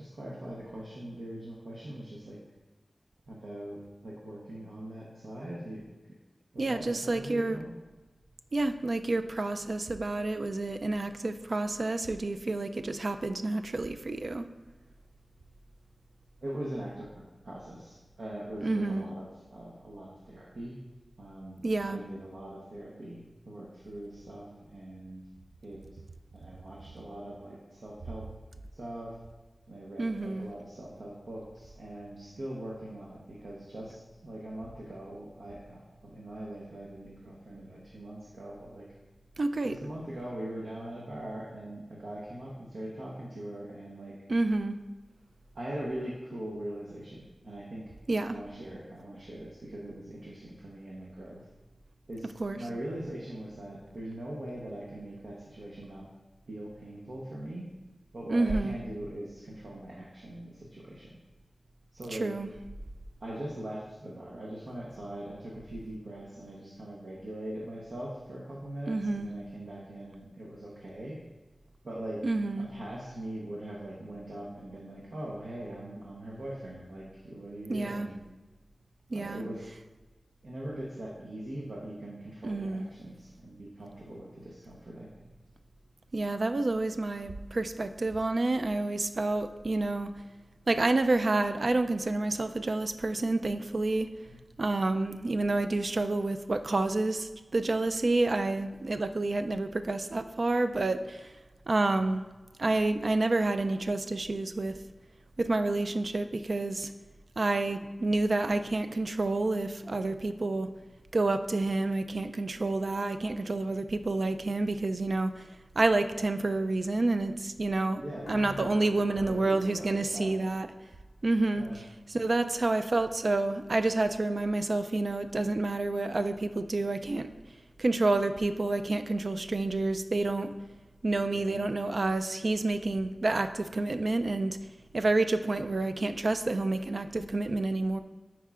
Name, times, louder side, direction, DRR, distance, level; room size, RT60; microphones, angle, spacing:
voice 1, 0.0-2.4 3.3-5.8 6.5-7.7 16.4-20.8 21.2-21.6 21.9-25.2 25.6-25.8 26.3-28.3 28.7-29.2 29.7-38.9 39.6-44.1 45.5-47.8 48.2-51.5 52.1-52.3 52.6-56.0 56.5-57.7 58.1-61.2 61.9-62.3 63.2-71.2 71.8-72.2 72.7-78.2 79.1-79.7 80.4-85.2 94.3-94.4 118.0-118.4 118.7-120.3 121.6-121.8 131.3-131.7 135.6-135.7, right 1 dB, 85° right, -5 dB, 0.9 m, -41 dB
voice 2, 6.6-7.6 8.5-14.4 18.6-19.1 21.6-22.0 30.0-30.5 39.4-39.8 44.3-44.7 48.1-48.4 52.4-52.6 58.3-58.8 62.1-62.5 68.9-69.3 72.2-72.7 77.7-78.1 79.1-79.4 82.4-82.8 86.1-90.1 90.7-94.1 94.6-101.3 101.7-102.2 102.6-104.7 105.4-106.9 107.4-110.7 111.1-115.4 115.8-118.0 118.3-120.7 121.2-121.8 122.1-127.3 127.8-130.5 131.0-134.6 134.9-138.0, right 2 dB, 60° right, 9 dB, 0.3 m, -29 dB
sound 1, 118.2-120.9, left 2 dB, 85° left, 0.5 m, -46 dB
9.6 x 4.6 x 2.4 m, 1.2 s
wide cardioid pair, 75°, 0 cm